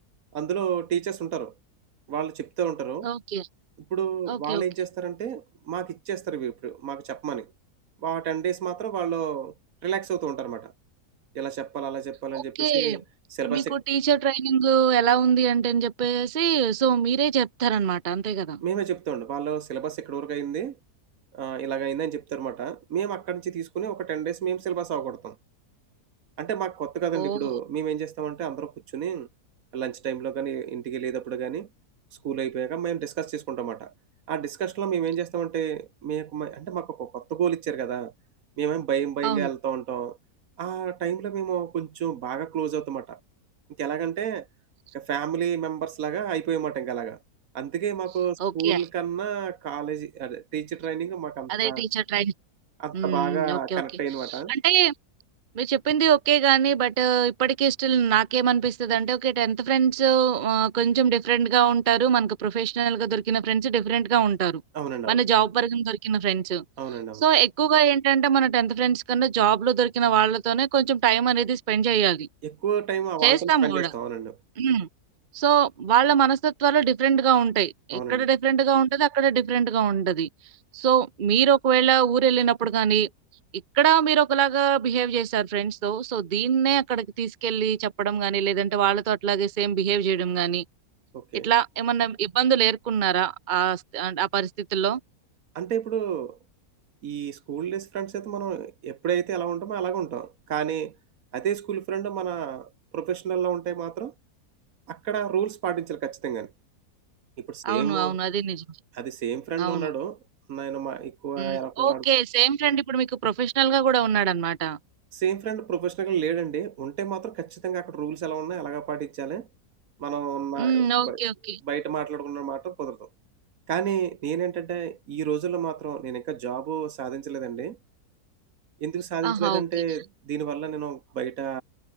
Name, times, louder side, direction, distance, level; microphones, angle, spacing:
voice 1, 0.3-1.5 2.1-3.1 3.9-7.5 8.0-9.5 9.8-10.7 11.3-13.0 13.3-13.7 18.6-20.8 21.3-25.4 26.4-29.3 29.7-31.7 32.2-33.9 34.3-38.1 38.6-40.2 40.6-43.2 43.8-44.5 44.9-47.2 47.5-51.8 52.8-54.5 64.7-65.2 66.8-67.2 72.4-74.4 77.9-78.3 91.1-91.5 95.5-96.4 97.0-101.0 101.3-104.1 104.9-106.5 107.4-108.2 108.9-110.2 110.5-112.0 115.1-119.5 120.0-121.2 121.6-123.1 123.7-127.8 128.8-131.6, right 9 dB, 65° right, 1.3 m, -30 dB
voice 2, 3.0-3.5 4.3-4.6 12.3-13.0 13.5-18.6 27.1-27.5 39.2-39.5 48.4-48.8 51.5-52.3 52.9-53.8 54.2-54.9 55.5-64.6 65.1-66.6 67.2-72.3 73.2-73.9 74.6-74.9 75.3-80.3 80.7-83.1 83.7-90.6 91.4-95.0 107.6-108.6 109.6-109.9 111.4-114.8 120.6-121.6 129.2-129.6, right 9 dB, 40° right, 0.8 m, -23 dB
omnidirectional pair, 1.6 m